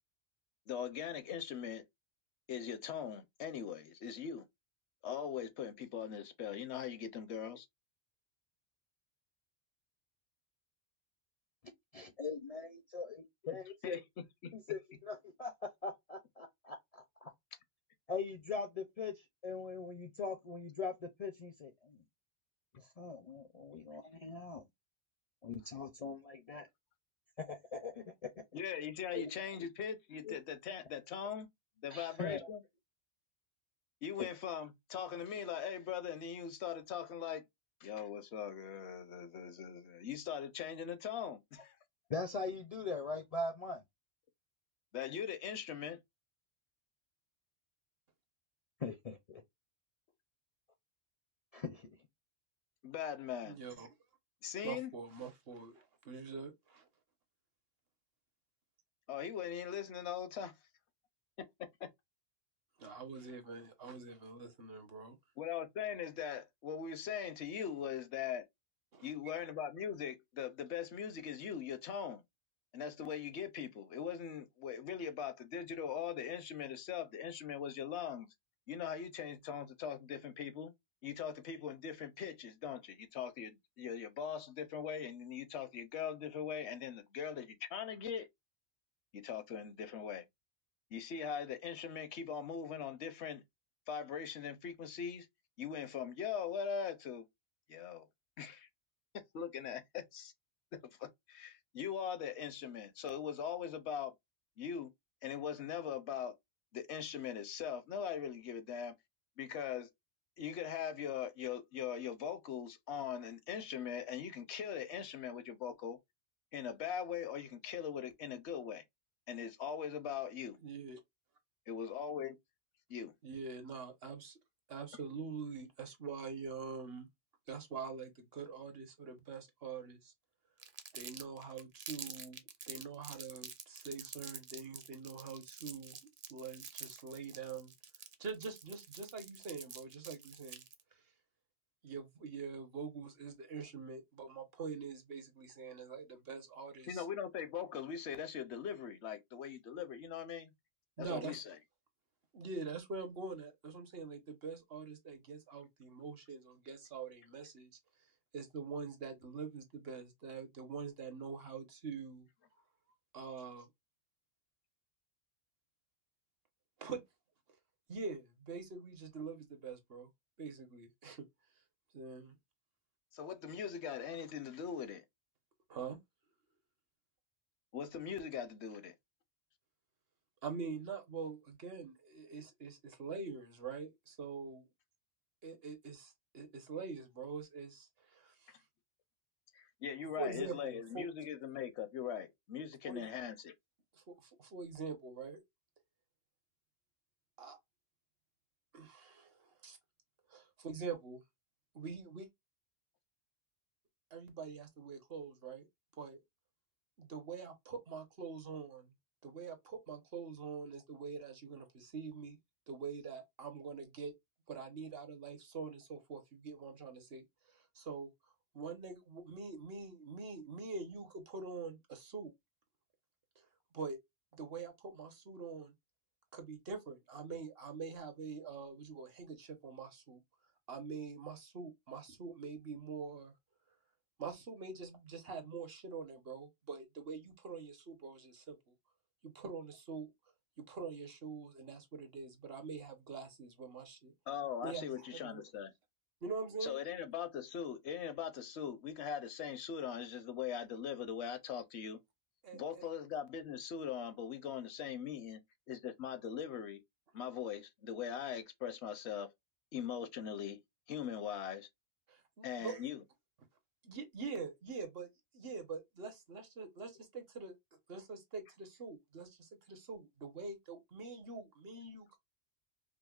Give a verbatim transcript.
The organic instrument is your tone, anyways. It's you. Always putting people under the spell. You know how you get them girls. Hey man, he told he, yeah, he said he said you know. Hey, you drop the pitch, and when, when you talk, when you drop the pitch, and you say, hey, "What's up? When, when we gonna hang out?" When you talk to him like that. Yeah, you see how you change your pitch, you the the, ta- the tone, the vibration. You went from talking to me like, "Hey, brother," and then you started talking like, "Yo, what's up?" You started changing the tone. That's how you do that, right, Bob Mine? That you're the instrument. Bad man. Yo, my Seen? fault, my fault. What you say? Oh, he wasn't even listening the whole time. No, I wasn't even, I wasn't even listening, bro. What I was saying is that what we were saying to you was that you learn about music. The the best music is you, your tone, and that's the way you get people. It wasn't wa- really about the digital or the instrument itself. The instrument was your lungs. You know how you change tones to talk to different people. You talk to people in different pitches, don't you? You talk to your your, your boss a different way, and then you talk to your girl a different way, and then the girl that you're trying to get, you talk to her in a different way. You see how the instrument keep on moving on different vibrations and frequencies? You went from yo, what up to yo, looking at us. You are the instrument. So it was always about you, and it was never about the instrument itself. Nobody really give a damn because you could have your your your your vocals on an instrument, and you can kill the instrument with your vocal in a bad way, or you can kill it with a, in a good way. And it's always about you. Yeah, It was always you. yeah, no, abs- absolutely. That's why, um, that's why I like the good artists or the best artists. They know how to, they know how to say certain things. They know how to, like, just lay down, just, just, just, just like you saying, bro. Just like you saying. Your your vocals is the instrument, but my point is basically saying is like the best You know, artists. we don't say vocals. We say that's your delivery, like the way you deliver. You know what I mean? That's No, what we that's say. yeah, that's where I'm going at. That's what I'm saying. Like the best artist that gets out the emotions or gets out a message is the ones that delivers the best. That the ones that know how to uh put yeah, basically just delivers the best, bro. Basically. So, So what the music got anything to do with it? huh? What's the music got to do with it? I mean, not well. Again, it's it's it's layers, right? So it, it it's it, it's layers, bro. It's, it's Yeah, you're for right. It's example, like for music is the makeup. You're right. Music can for enhance it. for, for, for example, right? I, for example, we we everybody has to wear clothes, right? But the way I put my clothes on, the way I put my clothes on is the way that you're gonna perceive me, the way that I'm gonna get what I need out of life, so on and so forth. You get what I'm trying to say? So one nigga, me, me, me, me, and you could put on a suit, but the way I put my suit on could be different. I may, I may have a uh, what you call a handkerchief on my suit. I may my suit, my suit may be more. My suit may just just have more shit on it, bro. But the way you put on your suit, bro, is just simple. You put on the suit, you put on your shoes, and that's what it is. But I may have glasses with my shit. Oh, I see what you're trying to say. You know what I'm saying? So it ain't about the suit. It ain't about the suit. We can have the same suit on. It's just the way I deliver, the way I talk to you. Both of us got business suit on, but we go in the same meeting. It's just my delivery, my voice, the way I express myself emotionally, human wise, and but, you. Yeah, yeah, yeah, but yeah, but let's let's just let's just stick to the let's just stick to the suit. Let's just stick to the suit. The way the me and you, me and you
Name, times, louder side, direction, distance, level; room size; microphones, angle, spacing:
voice 1, 0.7-1.8 2.5-4.5 5.0-7.7 13.8-14.0 14.4-14.5 28.5-31.5 31.8-32.6 34.0-37.4 37.8-41.8 44.9-46.0 52.8-53.6 54.4-54.9 59.1-60.5 61.4-61.9 65.4-68.4 69.0-72.2 72.7-78.3 78.7-80.7 81.0-88.3 89.1-90.3 90.9-93.4 93.9-95.3 95.6-97.3 97.7-98.1 98.4-98.7 99.1-100.3 100.8-104.1 104.6-104.9 105.2-106.3 106.7-108.9 109.4-109.9 110.4-116.0 116.5-118.8 119.3-120.6 121.7-122.4 122.9-123.1 146.9-150.5 151.0-151.5 173.1-175.0 177.7-178.9 189.5-193.5 244.3-245.7 246.6-252.0 252.5-255.4 255.7-256.8 257.1-259.3 259.7-260.6 260.9-261.7 262.4-263.0, left 8 dB, 75° left, 0.9 m, -41 dB
voice 2, 11.9-14.0 14.5-15.5 15.8-17.3 18.1-22.0 22.7-24.6 25.4-26.7 27.4-28.3 29.1-29.3 30.2-30.3 31.9-32.5 34.2-34.3 42.1-43.8 48.8-49.4 51.5-51.9, left 4 dB, 50° left, 0.5 m, -41 dB
voice 3, 53.4-53.9 54.6-56.9 62.8-65.2 68.9-69.1 120.6-121.0 123.2-124.4 124.7-127.1 127.5-130.1 130.9-136.0 136.3-137.7 138.2-140.6 141.8-147.0 151.0-151.4 152.3-157.7 158.3-162.3 163.1-163.7 166.8-167.0 167.9-170.1 170.4-171.3 171.9-172.4 175.7-176.0 180.4-184.7 185.4-188.6 190.2-191.1 192.9-193.1 193.9-195.4 197.4-197.6 198.7-199.8 200.3-201.2 201.7-202.3 204.1-205.7 206.0-206.2 207.0-208.9 209.2-212.4 212.7-214.1 214.5-218.1 218.5-222.3 223.4-223.5 223.7-224.0 224.3-225.7 226.3-230.2 230.7-233.3 234.2-238.6 239.2-240.1 240.6-244.1 244.6-245.4 246.2-246.8 252.4-252.9 262.1-262.9 263.8-265.1 265.3-267.6 267.9-272.2, right 5 dB, 60° right, 1.1 m, -45 dB
Crumpling crinkling, 130.6-140.8, right 6 dB, 45° right, 0.5 m, -48 dB
4.9 x 2.0 x 2.3 m
omnidirectional pair, 1.2 m